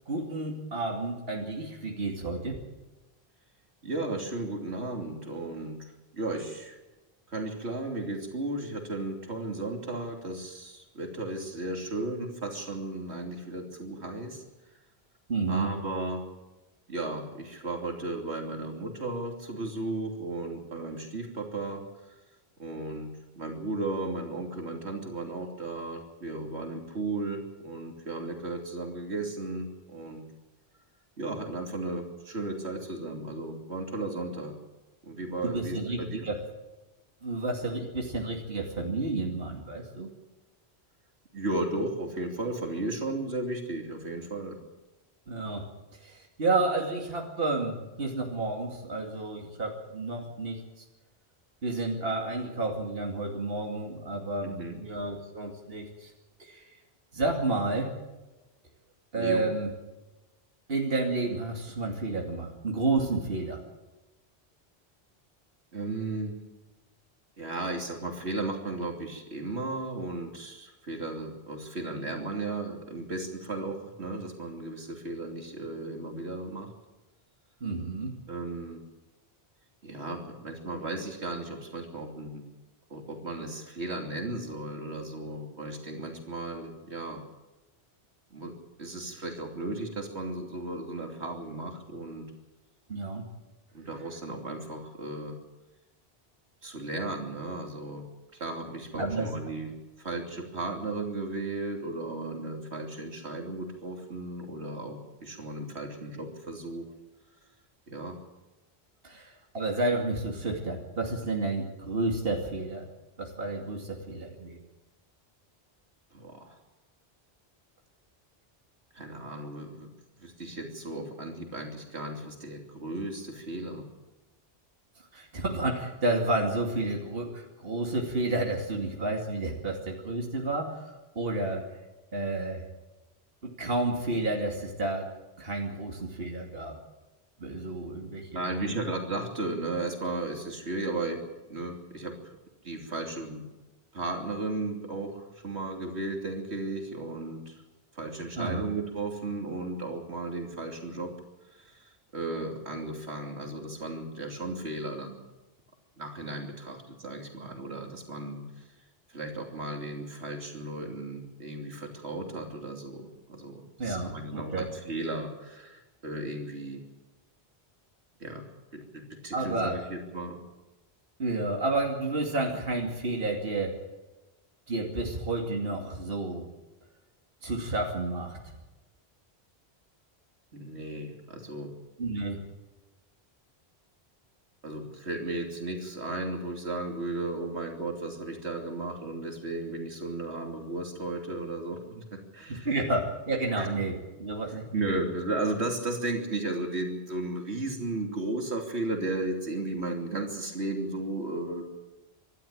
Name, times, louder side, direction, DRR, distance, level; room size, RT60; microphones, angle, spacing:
voice 1, 0.1-2.6 15.3-15.7 35.4-36.3 37.2-40.1 45.3-45.6 45.9-50.6 51.6-56.1 56.4-56.7 57.1-57.9 59.1-59.7 60.7-63.6 77.6-78.1 92.9-93.2 98.9-99.3 109.0-112.9 113.2-114.6 125.1-131.6 132.1-132.6 133.4-135.1 135.4-136.7 137.4-138.8 148.4-148.6 163.8-164.7 169.3-169.8 171.2-173.7 174.7-176.5 177.4-178.5 182.0-182.4 192.5-195.0, right 2 dB, 65° right, 1 dB, 2.7 m, -31 dB
voice 2, 3.8-6.8 7.3-14.4 15.5-16.2 16.9-21.8 22.6-30.3 31.2-34.5 35.0-36.3 41.3-44.6 54.4-54.8 59.1-59.5 65.7-66.4 67.4-76.7 78.3-78.8 79.8-82.5 82.9-87.2 88.3-92.3 93.7-95.4 96.6-98.1 98.3-106.9 107.9-108.2 116.1-116.6 118.9-119.9 120.2-123.8 138.3-141.2 141.5-142.3 142.6-143.4 143.9-147.6 147.9-151.1 151.5-155.2 156.0-158.6 159.1-166.8 168.2-170.4 180.5-181.7 184.6-192.7 193.5-193.7 194.7-201.7, right 2 dB, 85° right, 3 dB, 3.2 m, -35 dB
25.0 x 12.0 x 8.8 m, 1.1 s
omnidirectional pair, 1.1 m